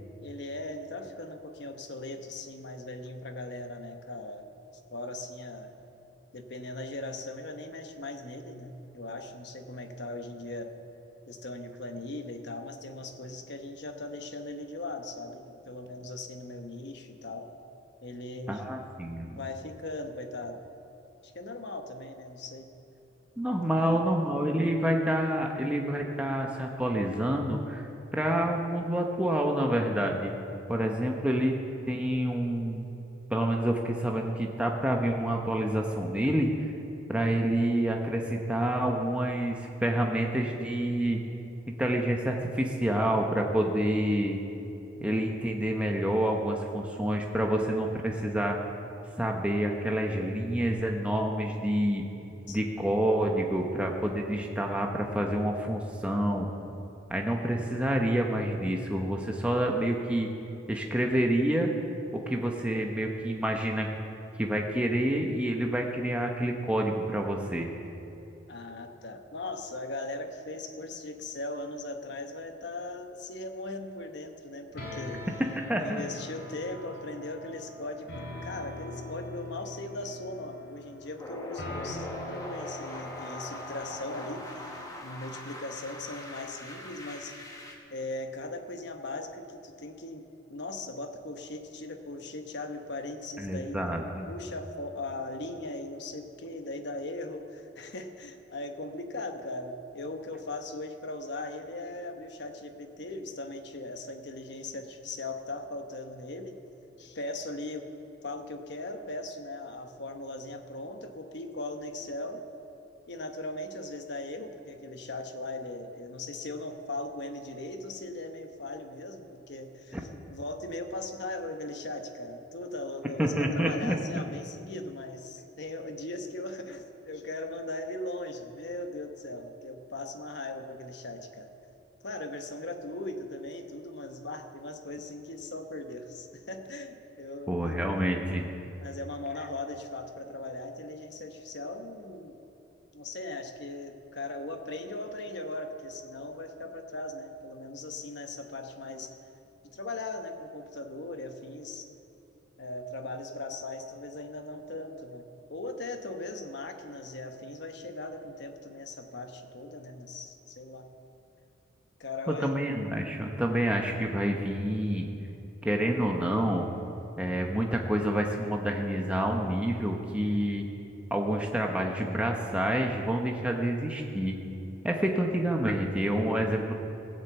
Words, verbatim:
Ele é, ele tá ficando um pouquinho obsoleto, assim, mais velhinho pra galera, né, cara? Fora, assim, a, dependendo da geração, já nem mexe mais nele, né? Eu acho, não sei como é que tá hoje em dia, questão de planilha e tal, mas tem umas coisas que a gente já tá deixando ele de lado, sabe? Pelo menos assim no meu nicho e tal. Ele Ah, sim. vai ficando, coitado. Acho que é normal também, né? Não sei. Normal, normal. Ele vai estar, ele vai estar se atualizando para o mundo atual, na verdade. Por exemplo, ele tem um, pelo menos eu fiquei sabendo que tá para vir uma atualização nele, para ele acrescentar algumas ferramentas de inteligência artificial para poder ele entender melhor algumas funções, para você não precisar saber aquelas linhas enormes de de código para poder instalar para fazer uma função. Aí não precisaria mais disso. Você só meio que escreveria o que você meio que imagina que vai querer e ele vai criar aquele código para você. Ah, tá. Nossa, a galera que fez curso de Excel anos atrás vai estar se remoendo por dentro, né? Porque investiu tempo, aprendeu aqueles códigos. Cara, aqueles códigos eu mal sei da soma hoje em dia, porque eu uso esse, e subtração ali, multiplicação, que são os mais simples, mas é, cada coisinha básica que tu tem que. Nossa, bota colchete, tira colchete, abre parênteses, daí Exato. puxa a, fo- a linha e não sei o que, daí dá erro. Aí é complicado, cara. Eu, o que eu faço hoje para usar ele é abrir o chat G P T, justamente essa inteligência artificial que tá faltando nele. Peço ali, eu falo o que eu quero, peço, né, a formulazinha pronta, copio e colo no Excel. E naturalmente às vezes dá erro, porque aquele chat lá, ele, é- eu não sei se eu não falo com ele direito ou se ele é meio falho mesmo, porque volta e meia eu passo raiva com aquele chat, cara. Tu tá louco, eu consigo trabalhar assim, ó, bem seguido, mas tem dias que eu, eu quero mandar ele longe. Meu Deus do céu, que eu passo uma raiva com aquele chat, cara. Claro, a versão gratuita também e tudo, mas bah, tem umas coisas assim que só por Deus. Eu, Pô, realmente. mas é uma mão na roda de fato para trabalhar. A inteligência artificial, hum, não sei, né? Acho que o cara ou aprende ou aprende agora, porque senão vai ficar para trás, né? Pelo menos assim nessa parte mais de trabalhar, né? Com computador e afins, é, trabalhos braçais, talvez ainda não tanto, né? Ou até talvez máquinas e afins vai chegar com o tempo também essa parte toda, né? Mas sei lá. O cara Eu hoje. também acho, também acho que vai vir, querendo ou não, é, muita coisa vai se modernizar a um nível que alguns trabalhos de braçais vão deixar de existir. É feito antigamente. Um exemplo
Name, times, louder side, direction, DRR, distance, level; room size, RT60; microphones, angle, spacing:
voice 1, 0.2-4.5 4.9-5.7 6.3-10.7 11.3-17.5 18.0-18.7 19.4-20.6 21.2-22.7 23.7-24.2 28.4-28.5 52.5-52.9 62.7-63.1 68.5-75.2 75.8-87.3 87.9-93.8 94.3-106.6 107.0-107.9 108.2-112.4 113.1-131.5 132.0-138.0 138.8-142.4 142.9-149.1 149.7-151.9 152.6-160.9 162.0-162.6, left 2 dB, 60° left, 6 dB, 1.0 m, -39 dB
voice 2, 18.5-19.4 23.4-27.8 28.1-30.3 30.7-31.5 31.9-32.9 33.3-36.5 37.1-41.2 41.7-44.4 45.0-48.6 49.2-52.0 52.5-56.5 57.1-60.3 60.7-61.7 62.1-63.9 64.4-67.7 75.7-76.0 93.4-94.3 119.9-120.0 123.2-124.0 137.5-138.5 162.3-165.1 165.6-166.7 167.2-170.7 171.1-174.4 174.8-176.7, right 1 dB, 5° right, 1 dB, 0.8 m, -28 dB
sound 1, 74.7-84.9, left 1 dB, 80° left, 3.2 m, -43 dB
sound 2, 81.2-87.7, left 1 dB, 20° left, 1.3 m, -42 dB
16.5 x 7.4 x 8.0 m, 2.9 s
head